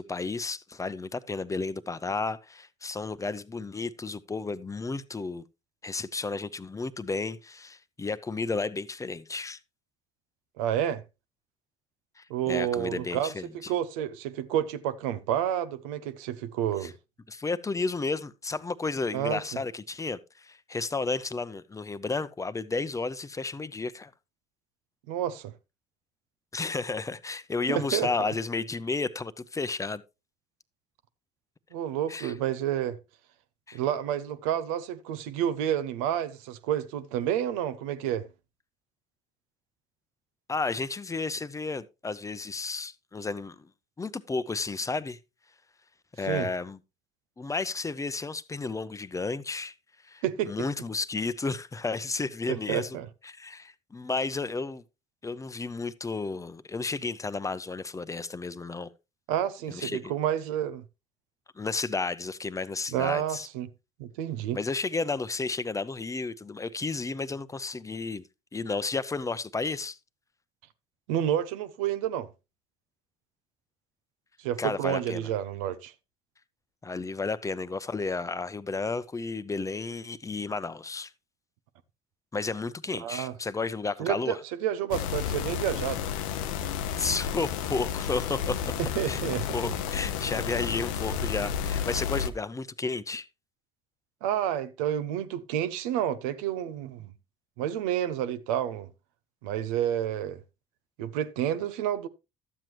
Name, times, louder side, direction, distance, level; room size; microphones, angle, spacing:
voice 1, 0.0-5.4 5.8-9.6 12.2-13.7 16.8-16.9 17.3-24.1 26.5-30.0 32.1-32.3 33.7-33.8 40.5-43.7 44.0-45.2 46.2-46.8 47.4-49.7 50.0-53.0 53.2-54.8 55.2-58.9 59.7-60.1 61.6-63.5 64.5-68.2 68.5-70.0 74.6-75.3 76.8-81.1 82.3-84.4 87.0-88.7 89.0-89.2 89.5-93.3, left 3 dB, 20° left, 0.6 m, -32 dB
voice 2, 10.6-11.0 12.3-16.9 19.1-19.4 25.1-25.5 27.7-28.1 31.7-33.0 33.7-38.3 46.3-46.5 50.2-50.5 52.5-53.1 59.3-60.8 62.9-63.7 64.0-64.6 71.1-72.3 74.4-75.9 83.0-83.3 84.0-86.0 88.8-89.5 94.2-97.0 97.6-98.9 99.4-100.4 101.0-102.1, right 10 dB, 85° right, 0.6 m, -29 dB
sound 1, 84.9-92.3, left 8 dB, 85° left, 0.6 m, -31 dB
12.0 x 7.5 x 3.0 m
hypercardioid pair, 65°, 17 cm